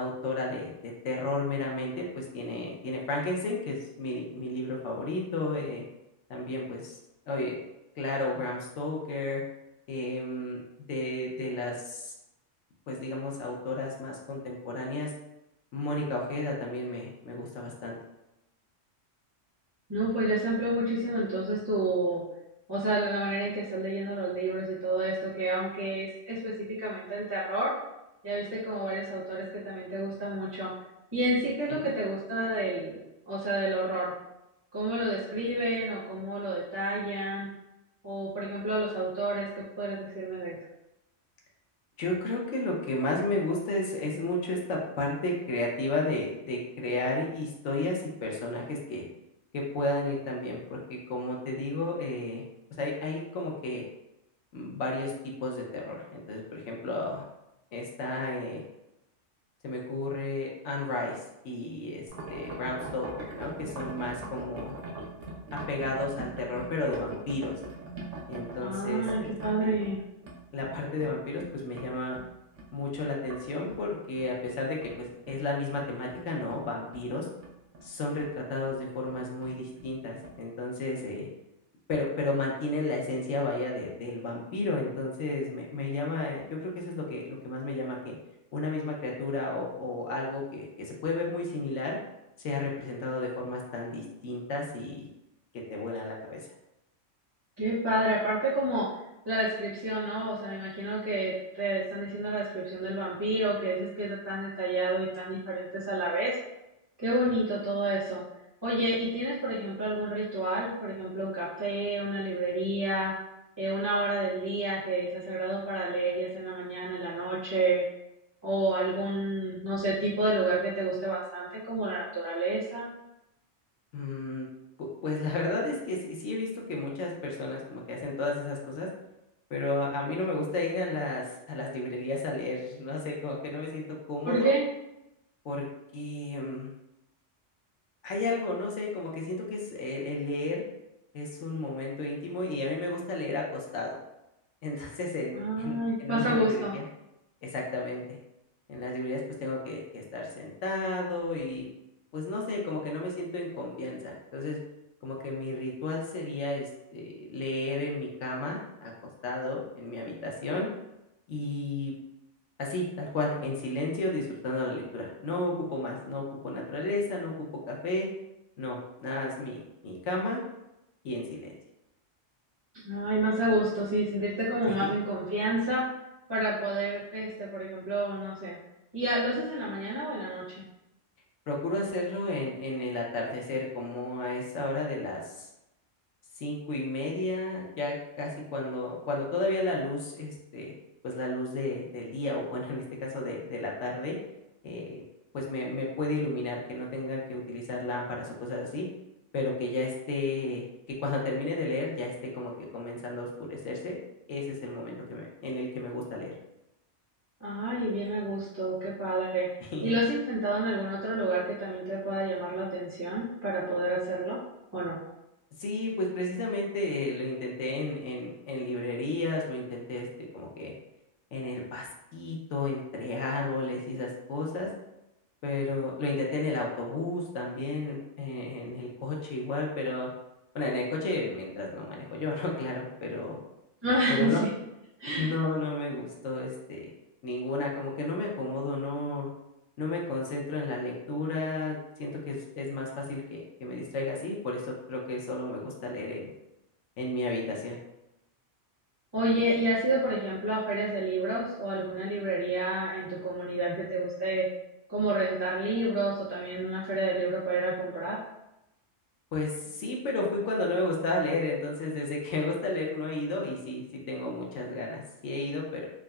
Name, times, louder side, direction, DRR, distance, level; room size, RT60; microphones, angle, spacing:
voice 1, 0.0-5.8 6.3-7.0 7.3-7.6 8.0-9.4 9.9-10.6 10.9-12.1 12.9-15.1 15.7-18.0 42.0-49.0 49.5-52.4 52.8-53.8 54.5-55.1 55.4-57.2 57.7-58.6 59.6-62.0 62.3-64.7 65.7-67.5 68.3-69.3 69.6-69.7 70.5-72.2 72.7-77.3 77.8-81.3 81.9-88.1 88.5-92.0 92.4-95.1 95.7-96.4 123.9-124.5 124.8-128.9 129.5-134.5 135.4-135.6 135.9-136.7 138.0-140.6 141.1-143.9 144.6-146.8 147.4-148.2 148.7-151.7 152.1-154.6 155.0-158.9 159.2-160.7 161.3-161.9 162.6-168.1 168.6-170.4 171.0-171.5 174.8-174.9 181.5-185.5 186.4-190.7 191.0-194.2 194.6-195.0 195.3-198.9 199.3-200.6 201.0-204.0 204.3-206.3 209.7-209.9 215.6-220.7 221.3-224.7 225.4-230.1 230.5-233.4 234.1-234.4 235.2-236.9 237.2-239.3 239.8-244.6 244.9-246.3 247.0-247.8 259.3-265.9, left 2 dB, 75° left, -1 dB, 0.9 m, -33 dB
voice 2, 19.9-22.2 22.7-26.5 26.8-27.7 28.2-30.7 31.1-33.0 33.3-34.1 34.7-37.5 38.0-40.6 68.6-70.0 97.6-98.8 99.2-106.3 107.0-108.2 108.6-113.1 113.6-117.8 118.4-122.9 134.2-134.7 145.3-146.7 172.8-175.8 176.3-178.6 178.9-180.4 207.4-209.5 209.8-214.4 214.7-215.0 233.8-234.5 235.0-235.3 249.1-254.5 254.9-258.2, right 1 dB, 25° right, -9 dB, 0.8 m, -29 dB
sound 1, 62.1-73.4 73.7-77.1 77.4-77.9 78.2-78.4 78.6-78.8 79.0-80.0 80.2-80.4, right 2 dB, 75° right, 1.0 m, -42 dB
3.5 x 2.0 x 2.2 m, 0.88 s
omnidirectional pair, 1.3 m